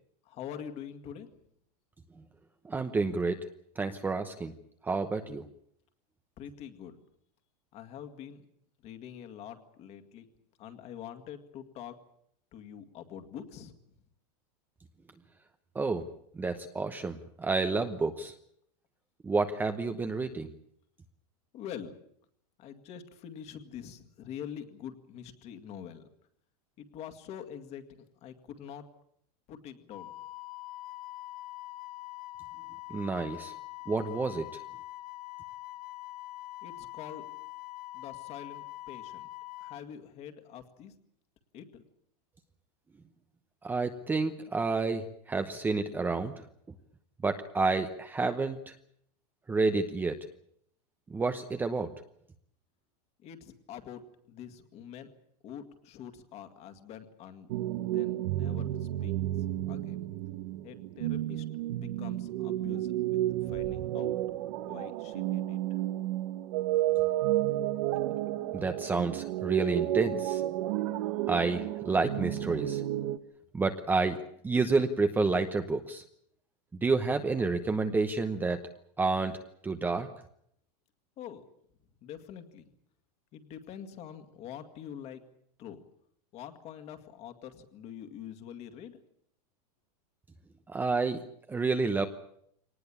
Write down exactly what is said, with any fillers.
How are you doing today? I'm doing great. Thanks for asking. How about you? Pretty good. I have been reading a lot lately and I wanted to talk to you about books. Oh, that's awesome. I love books. What have you been reading? Well, I just finished this really good mystery novel. It was so exciting I could not put it down. Nice. What was it? It's called The Silent Patient. Have you heard of this? It? I think I have seen it around, but I haven't read it yet. What's it about? It's about this woman who shoots her husband and then never speaks again. A therapist becomes obsessed with finding out why she did it. That sounds really intense. I like mysteries, but I usually prefer lighter books. Do you have any recommendation that aren't too dark? Oh, definitely. It depends on what you like through. What kind of authors do you usually read? I really love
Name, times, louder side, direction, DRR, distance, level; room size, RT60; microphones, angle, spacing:
voice 1, 0.3-1.3 6.4-7.0 7.7-8.4 8.8-10.3 10.6-12.0 12.5-13.7 21.5-22.0 22.6-26.0 26.8-28.8 29.5-30.1 36.6-37.2 37.9-39.3 39.6-40.9 41.5-41.8 53.2-55.1 55.4-57.5 57.9-59.1 59.4-60.0 60.6-61.4 61.7-64.2 64.7-65.6 81.2-81.4 82.0-82.7 83.3-85.2 85.6-85.8 86.3-89.0, left 9 dB, 35° left, 8 dB, 2.1 m, -45 dB
voice 2, 2.6-3.4 3.8-4.5 4.8-5.5 15.7-16.1 16.3-18.3 19.2-20.5 32.9-33.5 33.9-34.5 43.6-46.5 47.2-48.7 49.5-50.2 51.1-51.9 68.5-70.4 71.3-72.8 73.5-74.2 74.4-76.0 76.7-78.6 79.0-80.1 90.7-91.2 91.5-92.1, right 3 dB, 10° right, 7 dB, 0.9 m, -29 dB
Wind instrument woodwind instrument, 29.9-39.8, left 18 dB, 75° left, 1.1 m, -44 dB
sound 1, 57.5-73.2, right 14 dB, 55° right, 1.2 m, -31 dB
23.0 x 19.0 x 8.6 m, 0.69 s
supercardioid pair, 155°, 20 cm